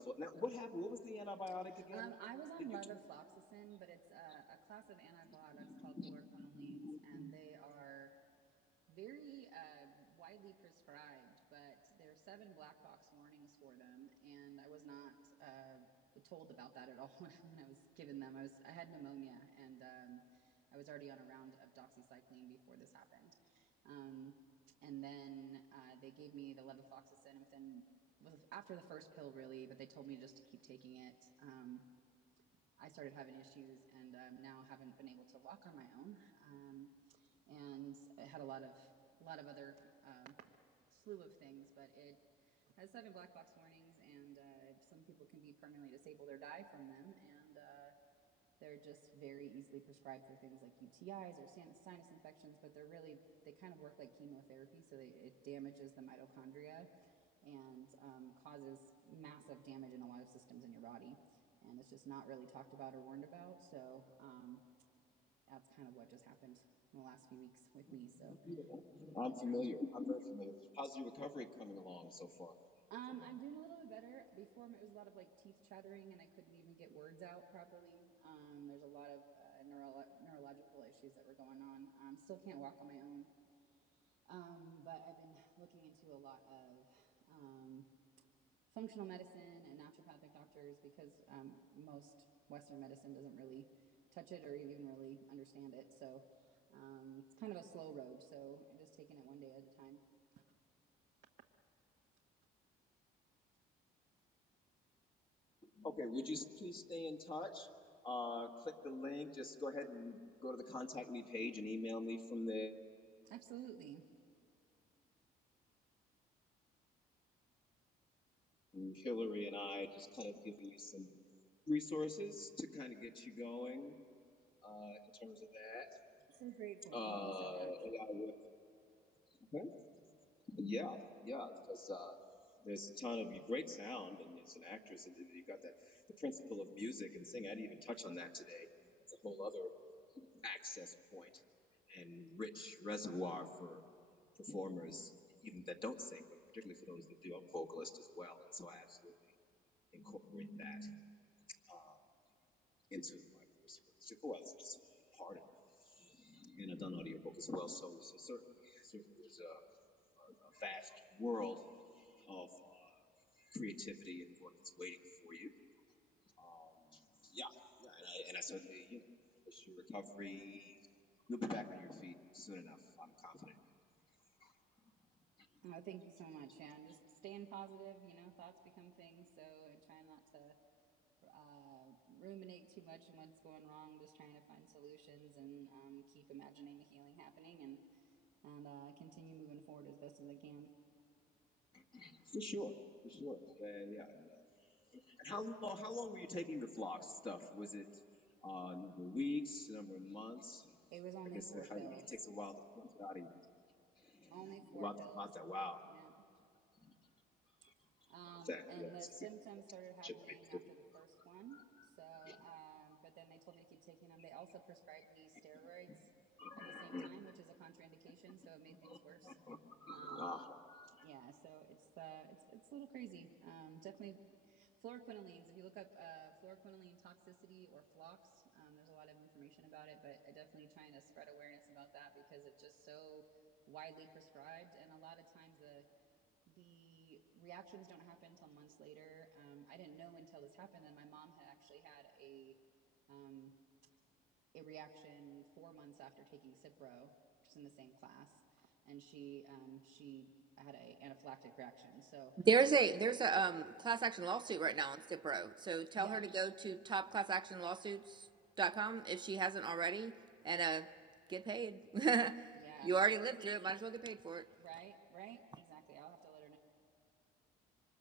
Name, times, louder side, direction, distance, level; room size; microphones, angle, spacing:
voice 1, 0.0-2.1 5.6-7.3 68.2-72.5 105.8-107.7 108.0-112.7 118.7-121.1 121.7-124.0 124.6-125.9 126.9-128.3 129.5-129.7 130.5-132.2 132.6-138.7 139.2-139.7 140.4-141.4 141.9-143.8 144.4-145.1 145.4-146.3 146.5-149.1 149.9-151.1 151.7-152.0 152.9-154.8 155.1-155.4 156.0-159.6 160.2-161.6 162.0-163.0 163.4-164.5 164.8-165.5 166.4-169.0 169.5-170.8 171.3-173.5 174.4-174.5 191.7-192.7 193.0-194.4 194.9-197.9 198.4-200.7 201.3-202.0 202.3-203.3 204.0-204.3 204.7-205.8 206.8-206.9 207.6-207.7 208.5-209.0 210.0-210.1 211.5-211.9 212.2-212.4 216.4-217.1 218.8-219.0 219.2-221.1, left 2 dB, 30° left, 1.8 m, -46 dB
voice 2, 1.6-8.1 8.9-15.9 16.2-24.3 24.8-27.8 28.2-31.8 32.8-38.9 39.2-40.4 40.9-42.2 42.4-47.9 48.6-58.8 59.1-64.6 65.5-66.6 66.9-68.7 69.2-69.7 72.9-83.3 83.9-87.8 88.7-92.1 92.5-100.0 113.2-114.0 126.3-127.7 175.6-180.5 181.2-188.1 188.4-190.7 200.9-202.1 204.3-205.3 205.8-206.1 208.1-216.1 216.6-219.4 219.9-220.3 220.9-224.2 224.4-233.2 233.7-235.8 236.5-242.5 243.1-243.5 244.5-247.1 247.4-250.3 250.6-252.3 252.7-252.9 253.2-253.7 255.9-256.3 262.5-263.4 264.6-266.6, right 10 dB, 85° right, 1.3 m, -54 dB
voice 3, 252.5-258.0 258.6-260.1 260.4-260.9 261.3-262.4 262.8-264.5, right 5 dB, 25° right, 0.7 m, -35 dB
27.0 x 24.0 x 6.5 m
cardioid pair, 110°, 17 cm